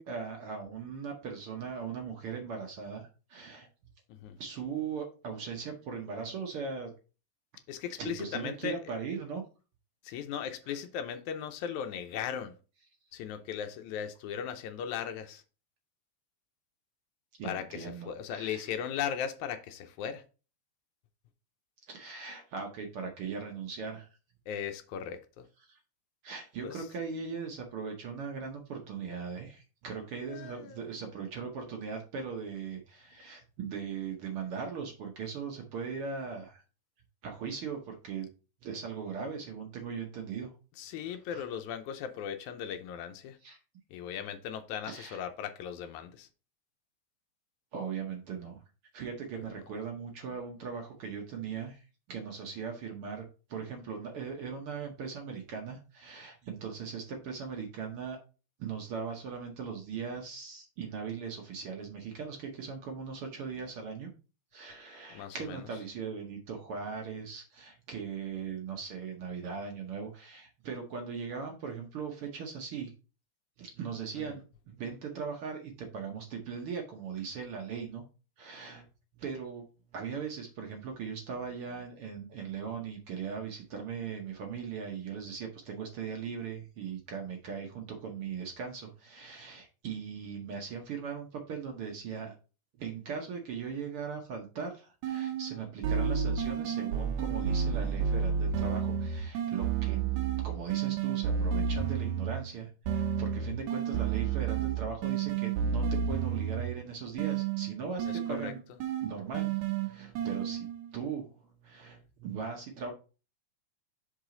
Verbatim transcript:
a, a una persona, a una mujer embarazada, Ujú. su ausencia por embarazo, o sea, Es que pues tiene que ir a explícitamente, eh, parir, ¿no? sí, no, explícitamente no se lo negaron, sino que le le estuvieron haciendo largas para que se Entiendo. fuera, o sea, le hicieron largas para que se fuera. Ah, ok, para que ella renunciara. Es correcto. Yo creo que Pues, ahí ella desaprovechó una gran oportunidad, ¿eh? Creo que ahí desa- eh, desaprovechó la oportunidad, pero de, de, de mandarlos, porque eso se puede ir a, a juicio, porque es algo grave, según tengo yo entendido. sí, pero los bancos se aprovechan de la ignorancia y obviamente no te van a asesorar para que los demandes. Obviamente no. Fíjate que me recuerda mucho a un trabajo que yo tenía que nos hacía firmar, por ejemplo, una- e- era una empresa americana. Entonces, esta empresa americana nos daba solamente los días inhábiles oficiales mexicanos, que, que son como unos ocho días al año, Más o que menos. natalicio de Benito Juárez, que no sé, Navidad, Año Nuevo. Pero cuando llegaban, por ejemplo, fechas así, nos Ujú. decían, vente a trabajar y te pagamos triple el día, como dice la ley, ¿no? Pero había veces, por ejemplo, que yo estaba allá en, en- en León y quería visitarme mi familia y yo les decía, pues tengo este día libre y ca- me cae junto con mi descanso. Y me hacían firmar un papel donde decía, en caso de que yo llegara a faltar, se me aplicarán las sanciones según como dice la Ley Federal del Trabajo. Lo que, como dices tú, se aprovechan de la ignorancia, porque a fin de cuentas la Ley Federal del Trabajo dice que no te pueden obligar a ir en esos días. Si no vas, te Es pagan correcto. normal, pero si tú vas y trabajas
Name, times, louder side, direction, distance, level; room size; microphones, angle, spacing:
voice 1, 0.0-3.7 4.4-6.9 8.0-9.4 17.4-18.7 21.9-24.1 25.6-25.8 26.2-36.6 37.2-38.3 38.6-40.5 41.1-41.5 43.4-43.6 44.9-45.2 47.7-48.6 48.9-53.2 53.5-58.2 58.6-64.1 64.5-72.9 73.6-78.0 78.4-78.9 79.2-79.6 79.9-92.3 92.8-108.6 109.0-112.9, right 6 dB, 65° right, 1.5 m, -39 dB
voice 2, 7.7-8.9 10.0-12.5 13.1-15.4 17.4-20.2 24.5-25.5 26.6-26.9 30.2-30.8 40.8-43.4 43.9-46.3 65.1-65.6 74.2-74.4 103.9-104.4 108.1-108.5, left 8 dB, 85° left, 2.0 m, -38 dB
sound 1, 95.0-95.6 95.8-102.5 102.9-106.8 107.2-110.9, right 7 dB, 85° right, 2.2 m, -31 dB
6.2 x 4.9 x 3.8 m
omnidirectional pair, 3.4 m